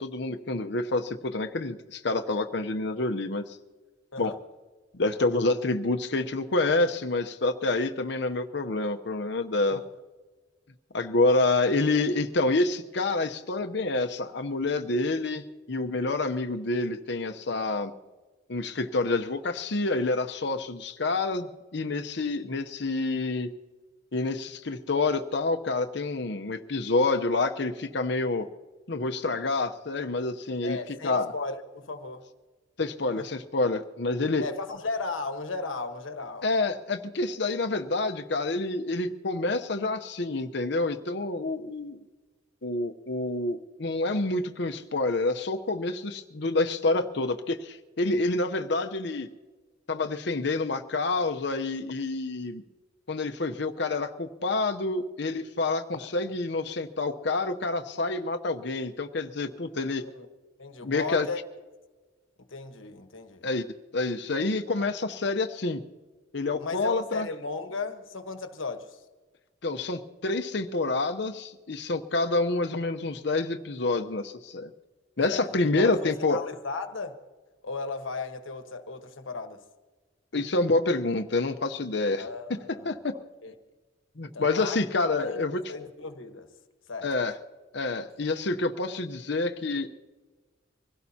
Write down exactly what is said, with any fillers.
todo mundo que quando vê fala assim, puta, não acredito que esse cara tava com a Angelina Jolie, mas, uhum. bom, deve ter alguns atributos que a gente não conhece, mas até aí também não é meu problema, o problema é dela. Agora, ele, então, esse cara, a história é bem essa, a mulher dele e o melhor amigo dele tem essa, um escritório de advocacia, ele era sócio dos caras, e nesse, nesse, e nesse escritório tal, cara, tem um, um episódio lá que ele fica meio... Não vou estragar, sério, mas assim, ele é, fica... Sem spoiler, por favor. Sem spoiler, sem spoiler. Mas ele... É, faça um geral, um geral, um geral. É, é porque esse daí, na verdade, cara, ele, ele começa já assim, entendeu? Então, o, o, o, não é muito que um spoiler, é só o começo do, do, da história toda. Porque ele, ele na verdade, ele estava defendendo uma causa e... e quando ele foi ver o cara era culpado, ele fala, consegue inocentar o cara, o cara sai e mata alguém. Então, quer dizer, puta, ele... Entendi, o meio que... é... Entendi, entendi. É isso, é isso. Aí começa a série assim. Ele é alcoólatra... Mas é uma série longa, são quantos episódios? Então, são três temporadas e são cada um mais ou menos uns dez episódios nessa série. Nessa primeira temporada... finalizada? Ou ela vai ainda ter outras, outras temporadas? Isso é uma boa pergunta, eu não faço ideia. Ah, então, mas assim, cara, eu vou te... É, é, e assim, o que eu posso te dizer é que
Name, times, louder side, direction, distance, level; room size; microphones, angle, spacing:
voice 1, 0.0-3.6 4.2-4.3 4.9-9.8 10.9-17.9 18.5-23.5 24.1-28.5 28.9-30.8 31.0-31.3 32.8-34.4 36.4-42.0 42.6-49.3 49.9-52.6 53.1-60.0 60.8-61.3 63.4-63.6 63.9-65.8 66.3-67.3 69.6-74.7 75.2-76.4 80.3-82.2 82.8-83.0 84.2-85.6 87.0-87.4 87.7-89.9, left 2 dB, 60° left, 0.8 m, -28 dB
voice 2, 30.6-32.3 33.2-33.3 34.4-36.5 56.0-56.1 59.8-60.3 60.6-61.4 62.4-63.5 66.6-69.0 75.3-77.2 77.6-79.6 82.1-82.9 83.4-83.5 84.3-84.8 85.2-85.4 85.7-86.5 86.9-87.1, left 3 dB, 85° left, 1.3 m, -36 dB
25.0 x 16.5 x 2.8 m
head